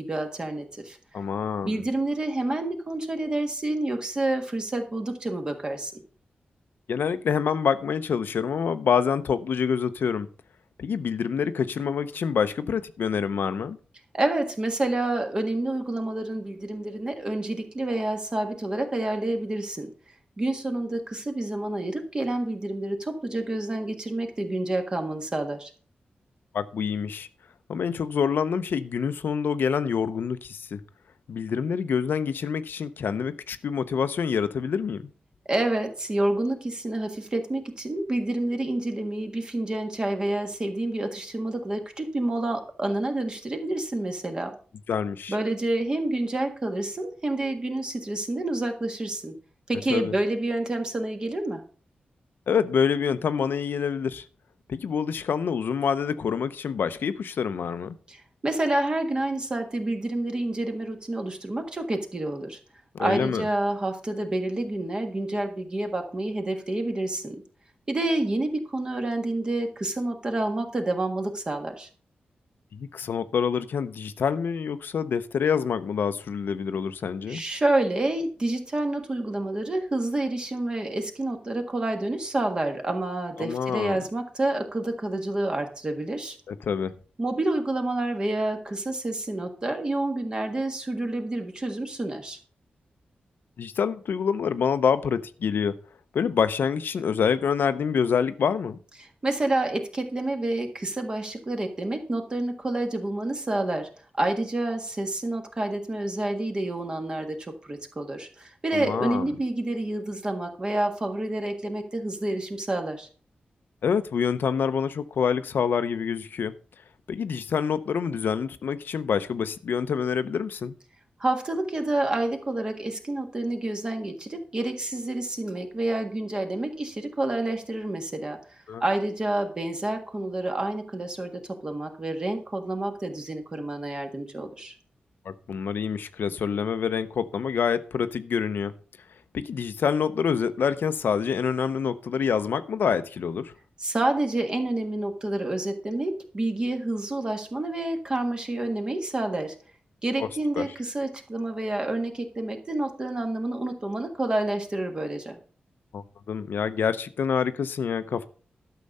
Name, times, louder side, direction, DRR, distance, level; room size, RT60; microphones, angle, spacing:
voice 1, 0.0-1.0 1.6-5.9 14.1-19.9 20.4-25.7 35.5-44.6 45.3-49.3 49.7-51.6 58.1-62.6 63.0-67.4 67.9-71.9 77.3-86.4 87.2-92.4 99.0-103.9 104.2-113.1 121.2-128.4 128.8-134.7 143.8-149.6 150.0-155.4, right 2 dB, 25° right, 5 dB, 1.7 m, -28 dB
voice 2, 1.1-1.8 6.9-10.3 10.8-13.8 26.5-27.3 27.7-30.8 31.3-35.1 44.9-45.4 49.9-50.1 52.5-54.3 54.7-58.0 62.9-63.5 72.7-77.4 83.4-84.0 86.5-86.9 93.6-95.7 96.1-98.8 108.7-109.3 113.8-116.6 117.1-120.7 128.7-128.8 135.3-138.7 139.3-143.5 150.2-150.3 150.6-150.7 155.9-158.3, left 7 dB, 80° left, 12 dB, 0.7 m, -26 dB
12.0 x 6.7 x 5.4 m, 0.40 s
wide cardioid pair, 180°, 3 cm